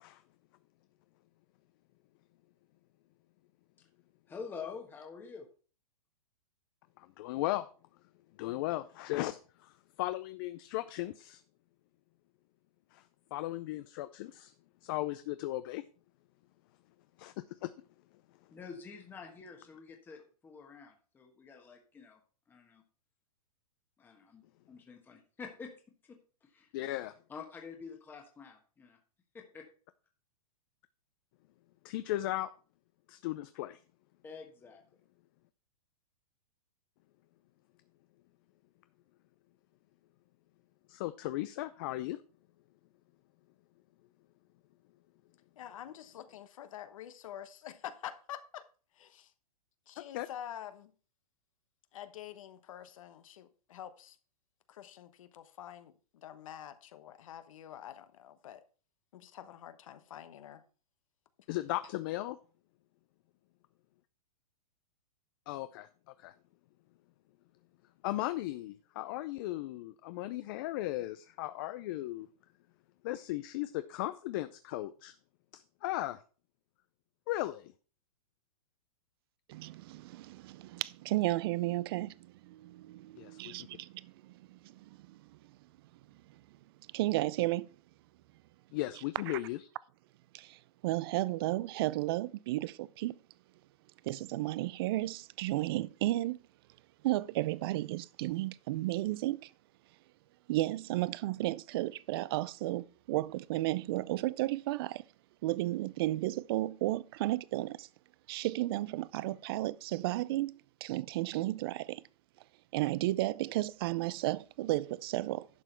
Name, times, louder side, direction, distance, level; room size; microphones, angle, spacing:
voice 1, 4.3-5.5 18.5-22.2 22.5-22.8 24.0-24.4 24.7-25.7 26.1-26.7 27.3-29.0 29.3-29.7 34.2-34.8, left 5 dB, 10° left, 1.3 m, -47 dB
voice 2, 7.0-7.7 8.4-11.4 12.9-14.5 14.8-15.8 17.2-17.7 26.7-27.1 31.8-32.5 33.1-33.8 40.9-42.2 50.1-50.3 61.5-62.4 65.5-65.9 66.2-66.3 68.0-72.3 73.0-75.1 75.5-76.2 77.3-77.7 83.2-83.7 88.7-89.6, left 16 dB, 35° left, 0.5 m, -36 dB
voice 3, 45.6-48.6 48.9-49.3 49.9-50.9 51.9-54.2 54.7-58.6 59.1-60.6, left 11 dB, 60° left, 1.1 m, -47 dB
voice 4, 79.5-85.4 86.9-87.7 89.3-89.4 90.3-93.1 94.0-96.4 97.0-99.5 100.5-105.0 105.4-107.9 108.3-112.0 112.7-115.5, right 17 dB, 40° right, 0.4 m, -33 dB
11.0 x 6.1 x 4.4 m
hypercardioid pair, 155°, 19 cm